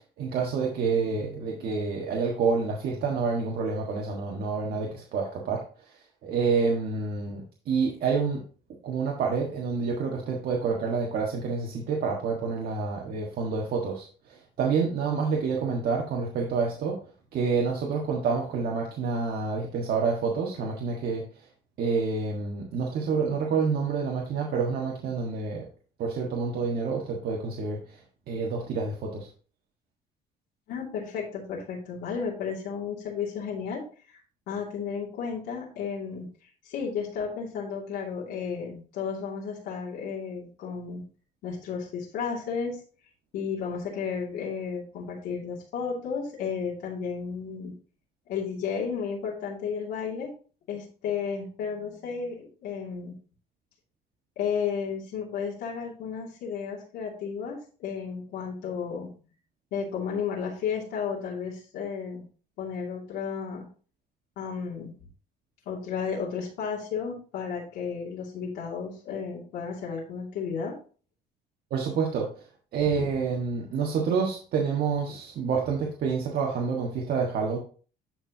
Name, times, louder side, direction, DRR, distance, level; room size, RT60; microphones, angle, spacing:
voice 1, 0.2-5.6 6.2-8.4 8.8-17.0 17.3-21.3 21.8-25.7 26.0-27.8 28.3-29.3 71.7-72.3 72.7-77.6, right 5 dB, 65° right, -1 dB, 1.6 m, -28 dB
voice 2, 30.7-33.8 34.1-34.2 34.5-36.3 36.6-41.0 41.4-42.8 43.3-47.7 48.3-50.3 50.7-53.1 54.4-59.1 59.7-62.3 62.6-63.7 64.4-64.9 65.7-70.8 72.8-72.9, left 6 dB, 80° left, -4 dB, 2.6 m, -33 dB
12.5 x 4.5 x 2.8 m, 0.40 s
cardioid pair, 110°, 17 cm